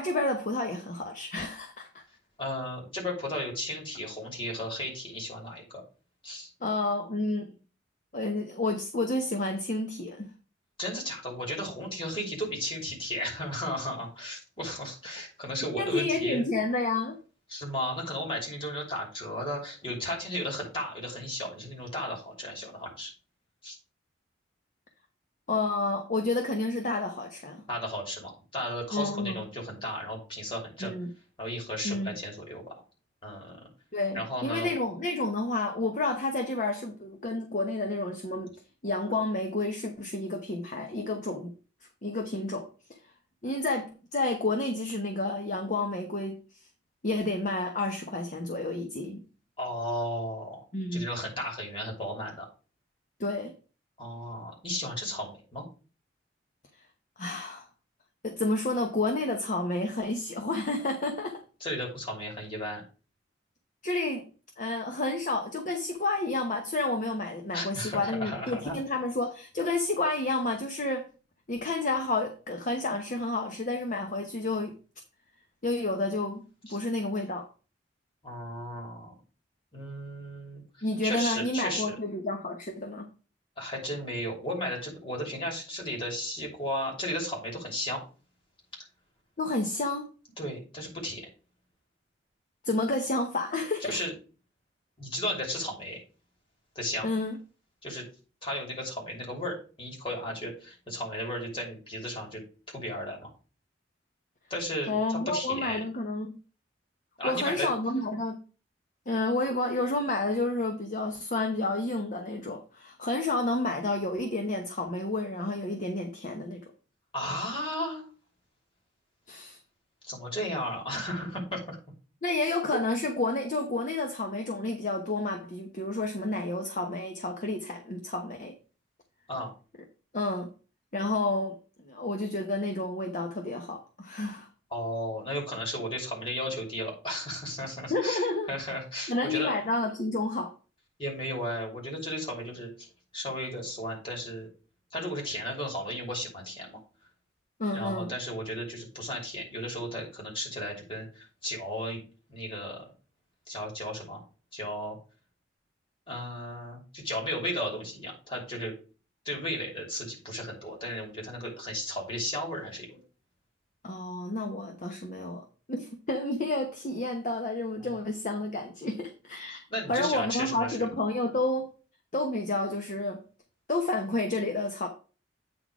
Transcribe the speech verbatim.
这边的葡萄也很好吃。呃，这边葡萄有青提、红提和黑提，你喜欢哪一个？呃，嗯，呃，我我最喜欢青提。真的假的？我觉得红提和黑提都比青提甜，我可能是我的青提也挺问题，甜的呀。是吗？那可能我买青提都是有打折的，有它青提有的很大，有的很小，你是那种大的好吃还是小的好吃？呃，我觉得肯定是大的好吃啊。大的好吃吗？大的 Costco 那种嗯就很大，然后品色很正，嗯然后一盒十块钱嗯。左右吧。嗯，然对，因为那后呢，种那种的话，我不知道它在这边儿是不是跟国内的那种什么阳光玫瑰是不是一个品牌、一个种、一个品种？因为在在国内，即使那个阳光玫瑰也得卖二十块钱左右一斤。哦，就那种嗯，很大很圆很饱满的。对哦，你喜欢吃草莓吗？啊，呃怎么说呢？国内的草莓很喜欢，这里的草莓很一般。这里嗯、呃很少，就跟西瓜一样吧。虽然我没有买买过西瓜，但是就听他们说，就跟西瓜一样嘛，就是你看起来好，很想吃，很好吃，但是买回去就又有的就不是那个味道。哦，嗯，确你觉得呢？实你买过是确实比较好吃的吗？还真没有。我买的这我的评价是这里的西瓜，这里的草莓都很香，都很香，对，但是不甜。怎么个香法？就是你知道你在吃草莓的香，嗯就是它有那个草莓那个味儿，你一口咬下去，那草莓的味儿就在你鼻子上就突鼻而来嘛。但是哦，它不那我买的甜可能啊，我你买的很少能买到，嗯，我有个有时候买的就是比较酸、比较硬的那种，很少能买到有一点点草莓味，然后有一点点甜的那种。啊？怎么这样啊？那也有可能是国内，就是国内的草莓种类比较多嘛，比比如说什么奶油草莓、巧克力彩嗯草莓，啊，嗯，然后我就觉得那种味道特别好。哦，那有可能是我对草莓的要求低了。可能你买我觉得到的品种好。也没有哎，我觉得这类草莓就是稍微有点酸，但是它如果是甜的更好了，因为我喜欢甜嘛。然后，但嗯嗯，是我觉得就是不算甜，有的时候它可能吃起来就跟嚼那个嚼嚼什么嚼，嗯、就嚼没有味道的东西一样，它就是对味蕾的刺激不是很多，但是我觉得它那个很草莓的香味儿还是有的。哦，那我倒是没有没有体验到它这么这么的香的感觉。那你反正我们最喜欢吃什好几个么水果？朋友都都比较就是都反馈这里的草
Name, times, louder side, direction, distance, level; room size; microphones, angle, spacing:
voice 1, 0.0-1.9 6.6-7.6 8.1-10.3 15.7-17.2 25.5-27.6 28.9-29.4 30.8-31.1 31.8-32.2 33.9-38.5 38.8-41.5 42.0-42.7 43.4-46.4 47.0-49.2 50.7-51.0 53.2-53.5 57.2-57.7 58.2-61.4 63.8-64.2 64.6-71.1 71.5-74.7 75.6-76.4 76.7-77.5 80.8-83.1 89.4-90.1 92.6-94.0 97.0-97.4 104.9-106.4 107.2-108.4 109.1-116.6 119.3-119.6 122.2-128.5 130.1-130.5 130.9-131.6 131.8-134.5 137.9-138.5 139.1-140.5 147.6-148.1 163.8-171.7 172.1-173.2 173.7-174.9, left 2 dB, 45° left, 1.0 m, -30 dB
voice 2, 2.4-5.8 6.2-6.5 10.8-16.4 17.5-23.1 23.6-23.8 27.7-30.9 31.4-32.6 33.2-33.7 34.1-34.7 49.6-50.6 50.9-52.5 54.0-55.6 61.6-62.8 67.5-68.8 76.7-76.8 78.2-79.1 79.7-80.6 81.0-81.9 83.6-88.0 90.4-91.3 93.8-94.1 95.0-96.0 96.7-97.1 97.8-98.0 98.4-102.4 102.7-103.3 104.5-105.8 107.2-107.7 117.1-118.1 120.0-121.8 129.3-129.5 134.7-139.5 141.0-142.9 143.1-144.5 144.9-146.8 147.7-152.0 152.3-152.9 153.5-154.2 154.5-155.0 156.1-158.7 159.2-163.0 167.8-167.9 169.5-170.8, equal, 30° left, 2.9 m, -35 dB
8.7 x 4.0 x 4.8 m
head